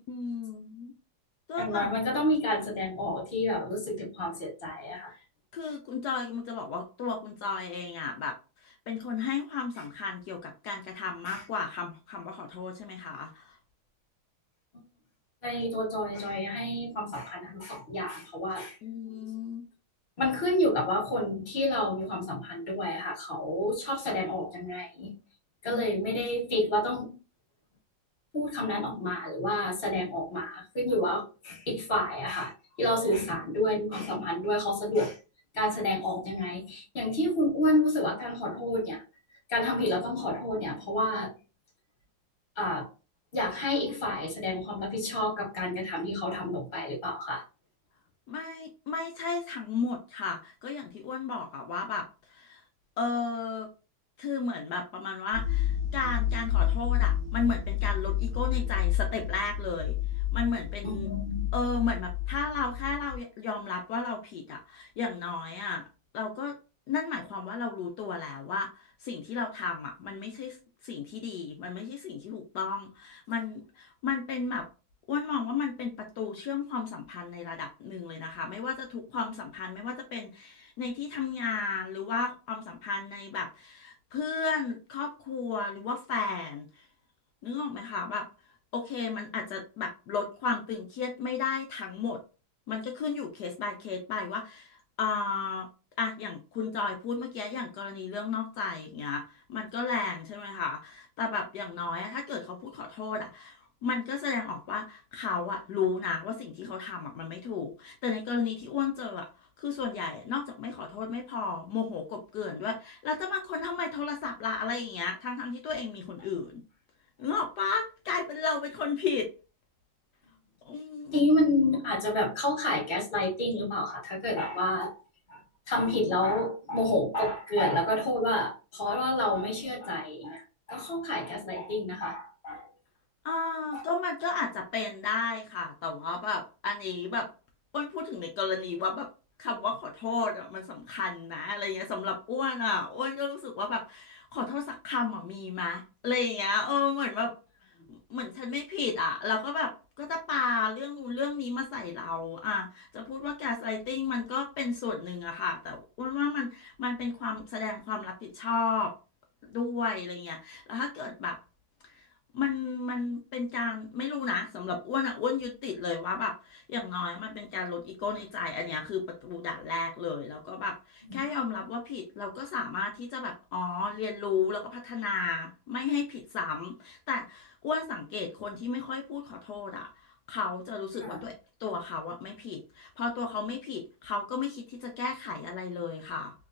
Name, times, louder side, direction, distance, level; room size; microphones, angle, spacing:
voice 1, 0.1-0.9 1.5-1.9 5.5-8.4 8.6-13.6 18.8-19.6 25.7-25.8 48.3-52.1 52.3-52.6 53.0-53.7 54.2-59.9 60.3-61.1 61.5-65.8 66.1-66.5 66.9-70.6 70.8-74.7 75.1-86.8 87.4-88.3 88.7-92.2 92.7-95.7 96.0-109.3 109.6-116.6 117.2-119.3 120.7-121.2 125.8-126.0 133.2-137.3 137.7-139.1 139.4-147.3 147.9-149.7 150.0-158.9 159.5-161.4 161.9-162.0 162.3-179.9 180.3-181.3 181.6-186.3, left 5 dB, 75° left, 0.9 m, -33 dB
voice 2, 1.6-5.1 11.3-11.4 15.4-18.8 19.1-19.2 20.2-25.1 25.6-27.1 28.3-32.5 32.8-35.2 35.5-39.0 39.5-41.3 42.6-42.9 43.3-47.4 60.8-61.5 121.1-124.9 125.3-125.4 125.7-130.4 130.7-132.7 133.7-133.8 171.1-171.2 181.0-181.2, left 1 dB, 35° left, 1.0 m, -29 dB
sound 1, 55.3-63.2, left 11 dB, 55° right, 1.4 m, -30 dB
3.4 x 2.9 x 2.5 m
omnidirectional pair, 2.3 m